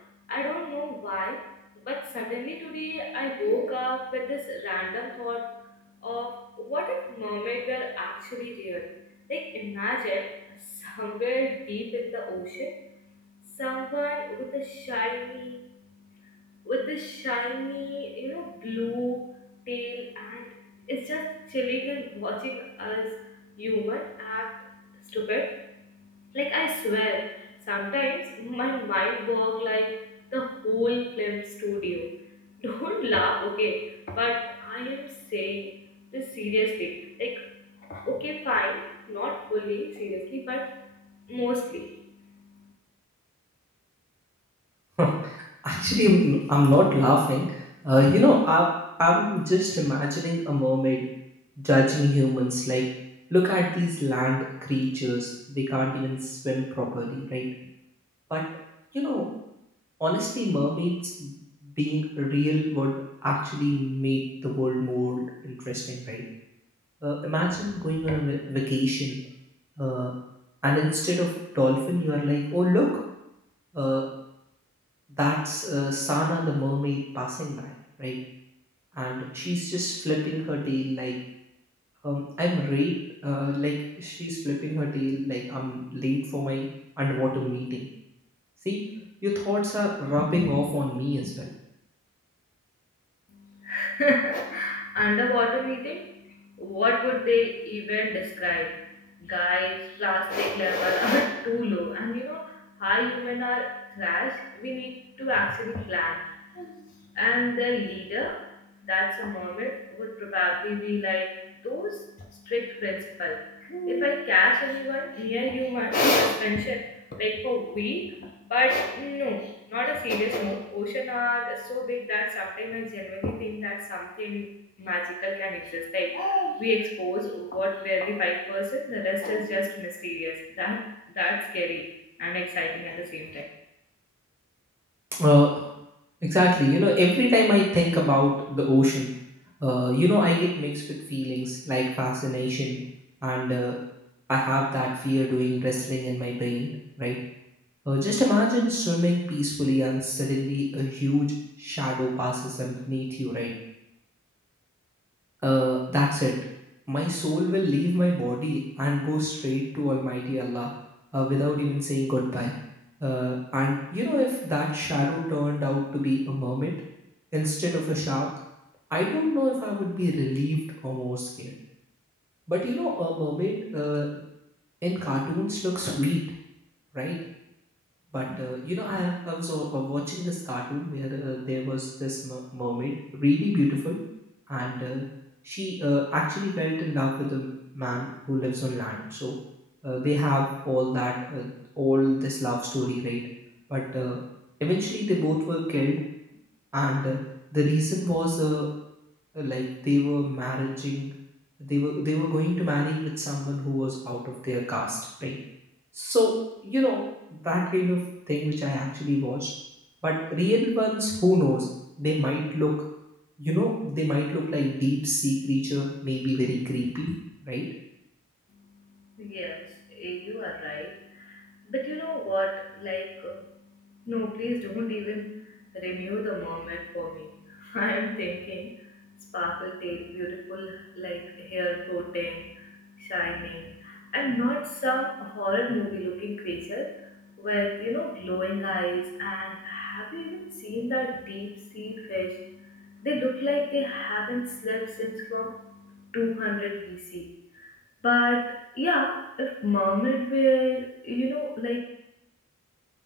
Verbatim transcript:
I don't know why, but suddenly today I woke up with this random thought of what if mermaids were actually real? Like imagine somewhere deep in the ocean, someone with a shiny, with this shiny, you know, blue tail, and it's just chilling and watching us human act stupid. Like I swear, sometimes my mind work like the whole film studio. Don't laugh, okay? But I am saying this seriously. Like, okay, fine, not fully seriously, but mostly. Actually, I'm I'm not laughing. Uh, you know, I, I'm just imagining a mermaid judging humans like, look at these land creatures, they can't even swim properly, right? But, you know, honestly, mermaids being real would actually make the world more interesting, right? Uh, imagine going on a va- vacation, uh, and instead of dolphin, you are like, oh, look. Uh, that's uh, Sana the mermaid passing by, right? And she's just flipping her tail like, um, I'm late. Uh, like she's flipping her tail like I'm late for my underwater meeting. See, your thoughts are rubbing off on me as well. Underwater meeting? What would they even describe? Guys, plastic level are too low, and you know, high human are trash. We need to actually plan. And the leader, that's a mermaid, would probably be like those strict principle. If I catch anyone near human, suspension like for week, but no, not a serious note. Ocean are so big that sometimes I genuinely think that something magical can exist. Like we expose what barely five percent, the rest is just mysterious. That that's scary and exciting at the same time. Uh, exactly. You know, every time I think about the ocean, uh, you know, I get mixed with feelings like fascination and uh, I have that fear doing wrestling in my brain, right? Uh, just imagine swimming peacefully and suddenly a huge shadow passes underneath you, right? Uh, that's it. My soul will leave my body and go straight to Almighty Allah uh, without even saying goodbye. Uh, and you know, if that shadow turned out to be a mermaid instead of a shark, I don't know if I would be relieved or more scared. But you know, a mermaid uh, in cartoons looks sweet, right? But uh, you know, I, I was uh, uh, watching this cartoon where uh, there was this mer- mermaid, really beautiful, and uh, she uh, actually fell in love with a man who lives on land. So uh, they have all that, uh, all this love story, right? But uh, eventually, they both were killed, and uh, the reason was uh, like they were marrying, they were they were going to marry with someone who was out of their caste, right? So, you know, that kind of thing which I actually watched. But real ones, who knows? They might look, you know, they might look like deep sea creature, maybe very creepy, right? Yes, you are right. But you know what? Like, uh, no, please don't even renew the moment for me. I am thinking sparkle tail, beautiful, like hair floating, shining, and not some horror movie looking creature with, you know, glowing eyes. And have you even seen that deep sea fish? They look like they haven't slept since from two hundred B C. But yeah, if mermaid were, you know, like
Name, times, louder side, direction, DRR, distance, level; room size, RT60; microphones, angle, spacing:
voice 1, 0.3-1.4 1.9-5.5 6.0-8.8 9.3-10.3 10.8-12.7 13.6-15.6 16.7-19.3 19.7-20.5 20.9-23.1 23.6-24.5 25.1-25.5 26.3-30.0 30.3-32.1 32.6-33.8 34.1-35.7 36.1-37.4 37.9-40.7 41.3-41.9 93.6-96.1 96.6-98.7 99.2-104.9 105.2-106.2 106.5-106.8 107.1-108.4 108.8-111.3 111.6-112.0 112.5-116.8 117.2-124.5 124.8-130.8 131.2-131.8 132.2-133.4 219.2-219.6 220.0-223.4 224.1-225.3 225.7-228.7 229.3-237.1 237.4-245.5 245.9-247.3 247.5-247.7 248.0-251.8, left 2 dB, 35° left, 0 dB, 0.4 m, -29 dB
voice 2, 45.0-45.4 45.6-48.6 49.0-51.1 51.6-52.8 53.3-57.5 58.3-58.4 58.9-59.3 60.0-60.9 61.2-63.0 63.2-66.2 67.0-69.2 69.8-70.1 70.6-71.3 71.5-72.9 73.7-74.0 75.2-77.7 78.0-78.2 78.9-81.1 82.0-82.9 83.2-86.7 87.0-87.9 88.6-88.8 89.2-91.5 135.2-135.6 136.2-139.1 139.6-140.8 141.1-142.8 143.2-143.8 144.3-146.7 147.0-147.2 147.9-151.3 151.6-153.5 155.4-156.3 156.9-160.7 161.1-162.5 163.0-166.7 167.3-168.3 168.9-171.5 172.5-174.1 174.8-176.2 176.9-177.2 178.1-184.0 184.5-185.0 185.4-187.5 187.7-189.3 189.8-193.2 193.7-194.2 194.6-196.0 196.7-197.2 197.5-198.7 199.3-201.1 201.6-205.3 205.9-206.3 206.6-207.0 207.3-208.0 208.3-209.5 210.0-211.7 212.0-212.7 213.4-217.2 217.4-217.6, left 1 dB, 10° right, -2 dB, 0.7 m, -25 dB
5.2 x 2.3 x 3.6 m, 0.85 s
head